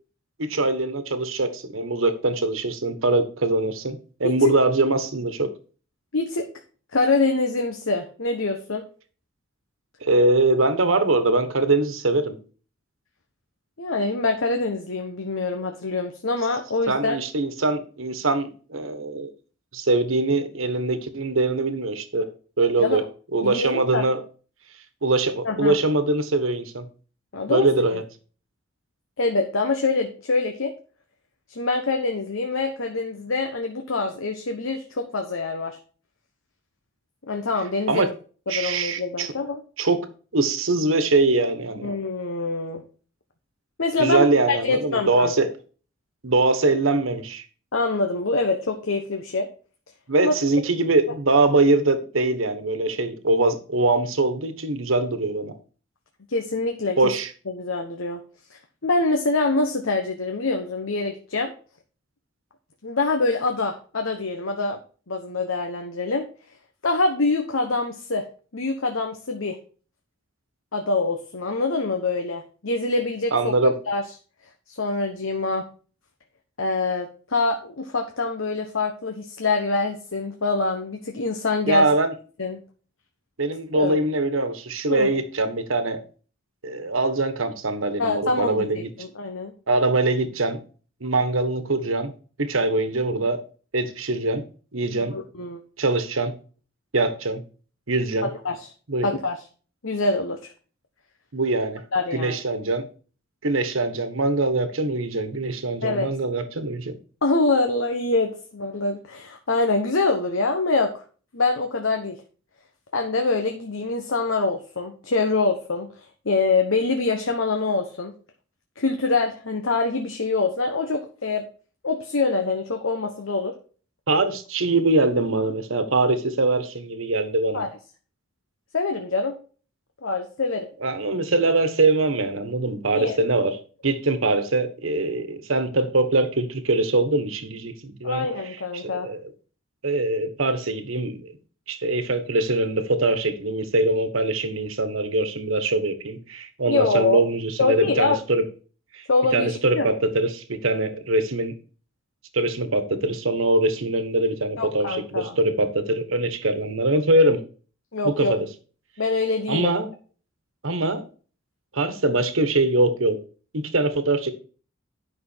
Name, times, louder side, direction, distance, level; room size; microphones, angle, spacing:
voice 1, 0.4-5.5 10.0-12.4 16.9-19.3 19.7-22.3 22.6-23.0 23.3-24.2 25.0-26.9 27.5-28.0 37.9-38.1 38.5-39.3 39.8-40.1 40.3-41.9 44.0-45.5 46.2-47.4 50.1-55.5 57.0-57.3 73.3-73.8 81.7-82.1 83.4-86.0 86.6-88.9 89.7-90.6 91.0-92.1 92.4-93.4 93.7-94.4 94.7-95.2 95.8-96.4 96.9-97.4 97.9-98.3 98.9-99.1 101.3-101.8 102.1-102.9 103.4-107.0 124.1-127.7 130.8-133.6 133.8-138.2 138.7-139.2 139.8-141.3 141.7-148.4 148.9-149.0 149.3-151.5 152.3-157.4 158.0-158.4 159.5-159.9 160.6-161.0 161.7-163.2 163.5-164.3, right 2 dB, 85° right, 1.3 m, -22 dB
voice 2, 6.1-6.5 6.9-8.8 13.8-17.2 22.8-23.0 23.4-24.1 25.4-25.8 27.3-27.7 27.9-28.0 29.2-30.7 31.5-35.8 37.3-38.0 38.5-39.6 41.8-42.8 43.8-45.3 47.7-49.5 50.2-50.3 56.3-57.1 57.5-58.2 58.5-61.5 62.8-64.8 65.1-66.2 66.8-68.2 68.5-69.6 70.7-73.5 73.9-74.0 74.7-75.6 76.6-81.9 82.4-82.6 83.7-84.0 84.9-85.1 88.0-89.5 95.0-95.6 98.2-98.7 99.0-99.4 99.8-100.5 101.9-102.3 105.8-106.1 107.2-111.0 111.3-112.1 112.9-115.9 116.2-118.1 118.8-121.4 121.8-123.5 127.5-127.7 128.7-129.3 130.0-130.7 132.9-133.2 138.0-139.1 146.7-147.2 147.6-148.2 149.1-149.9 154.6-155.4 157.9-158.3 159.0-159.7, left 3 dB, 80° left, 1.1 m, -25 dB
10.0 x 6.0 x 4.5 m
head